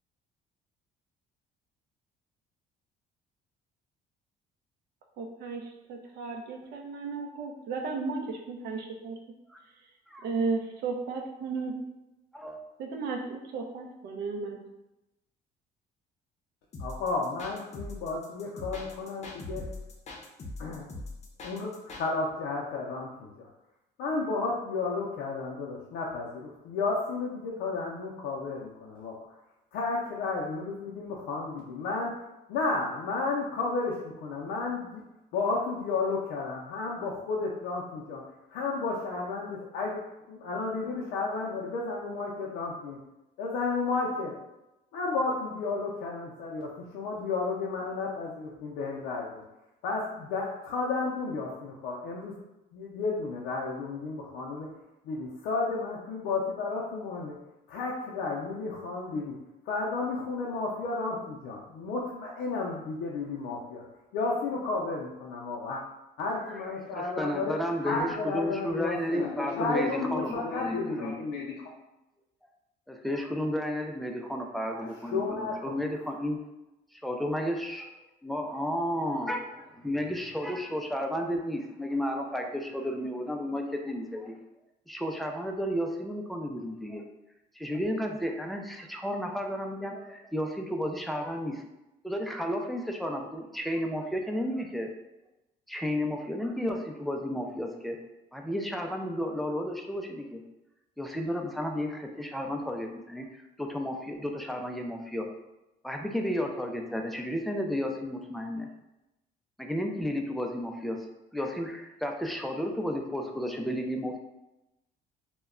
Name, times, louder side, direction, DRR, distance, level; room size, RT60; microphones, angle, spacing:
voice 1, 5.2-5.6 5.9-9.2 10.2-11.7 12.8-14.6, right 4 dB, 75° right, 3 dB, 0.5 m, -34 dB
sound 1, 16.7-22.1, left 2 dB, 40° left, 0.6 m, -41 dB
voice 2, 16.8-19.6 20.6-20.9 21.4-23.5 24.0-29.1 29.7-32.2 32.5-35.0 35.3-38.2 38.5-43.0 43.4-44.3 44.9-49.4 49.8-52.3 52.7-54.7 55.0-57.4 57.7-59.3 59.7-63.8 64.1-65.8 66.2-67.5 67.8-71.5 75.1-75.8, left 3 dB, 90° left, -3 dB, 0.4 m, -32 dB
voice 3, 66.8-71.1 72.9-76.4 76.9-77.9 78.2-84.3 84.9-87.0 87.6-91.6 92.0-94.9 95.7-98.0 98.3-100.4 101.0-105.3 105.8-108.7 109.6-111.0 111.3-114.2, equal, ahead, 2 dB, 0.3 m, -32 dB
2.1 x 2.1 x 3.5 m, 0.95 s
cardioid pair, 110°, 17 cm